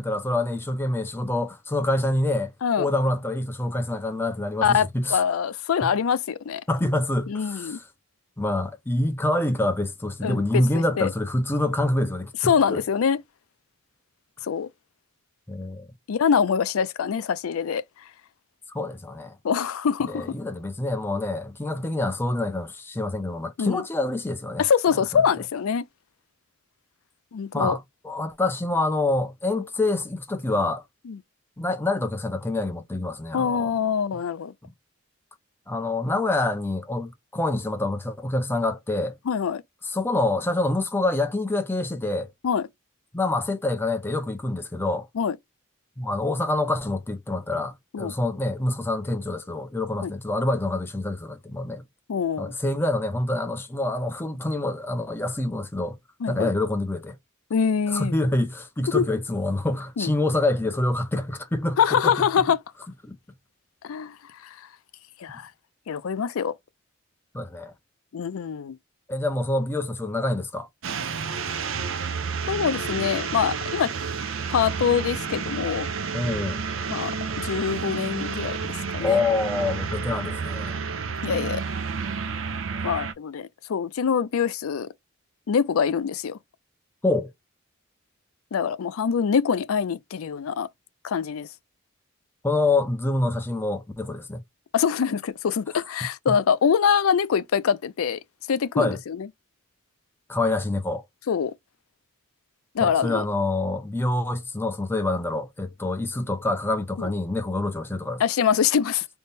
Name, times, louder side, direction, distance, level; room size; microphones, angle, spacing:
voice 1, 0.0-2.5 2.8-5.2 5.8-5.9 6.7-7.8 8.4-12.8 15.5-15.9 18.7-19.3 20.1-24.6 25.1-25.2 27.5-30.8 31.6-33.7 34.6-34.7 35.7-39.2 39.9-42.3 43.1-45.1 46.0-51.8 52.4-56.0 56.3-57.2 57.9-62.3 63.0-63.1 65.3-65.4 67.3-67.7 69.1-70.7 76.1-76.6 79.0-80.8 87.0-87.3 92.4-94.4 96.3-96.4 98.8-99.0 100.3-101.0 102.8-108.2, left 2 dB, 10° left, 0.5 m, -26 dB
voice 2, 4.6-6.6 7.3-7.8 10.2-11.1 12.4-13.2 14.4-14.7 16.1-17.8 19.4-20.4 23.6-23.8 24.6-25.8 27.3-27.8 31.1-31.2 33.3-34.5 39.3-39.6 42.4-42.7 45.2-45.4 47.9-48.1 50.0-50.1 52.1-52.5 56.2-56.5 57.5-58.1 58.9-59.1 60.0-60.1 61.8-62.6 63.8-64.1 65.2-65.5 65.9-66.5 68.1-68.8 72.5-73.9 74.5-75.9 76.9-77.1 77.4-78.6 78.9-79.2 81.2-81.6 82.8-84.9 85.5-86.4 88.5-90.7 91.0-91.5 94.7-98.2 98.5-99.3 101.3-101.5 102.7-103.2 107.0-107.1 108.2-109.0, left 7 dB, 85° left, 0.4 m, -24 dB
sound 1, 70.8-83.1, right 5 dB, 70° right, 0.6 m, -30 dB
3.6 x 2.1 x 4.1 m
head